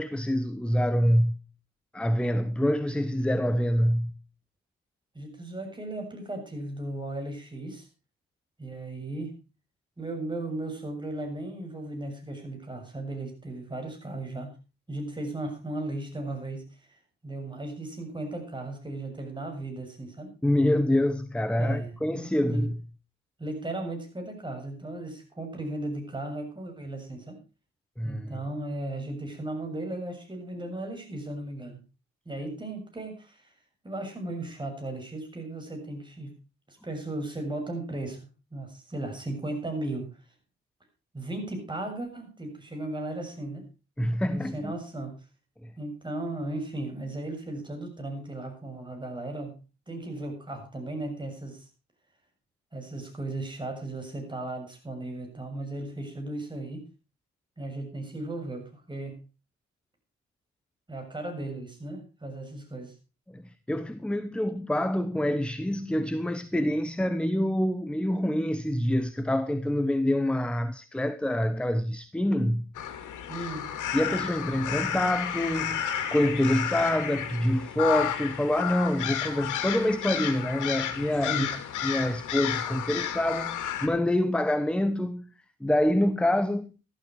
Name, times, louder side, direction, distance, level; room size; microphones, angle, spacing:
voice 1, 0.0-1.4 1.9-4.1 20.4-22.8 28.0-28.3 44.0-44.7 45.6-45.7 63.3-72.7 73.9-81.5 81.8-85.3 85.6-86.7, left 1 dB, 5° left, 0.9 m, -26 dB
voice 2, 5.1-7.9 8.6-9.4 10.0-14.5 14.9-16.6 17.2-20.3 21.6-22.7 23.4-27.4 28.0-31.8 32.3-33.5 33.8-36.4 36.7-38.2 38.5-40.1 41.1-43.6 44.3-45.2 45.8-49.5 49.9-51.7 52.7-56.9 57.6-59.2 60.9-62.9 73.3-73.8 81.2-81.5, right 2 dB, 15° right, 7.0 m, -36 dB
sound 1, 72.7-83.9, left 9 dB, 80° left, 2.8 m, -32 dB
14.0 x 12.5 x 4.7 m
cardioid pair, 90°, 30 cm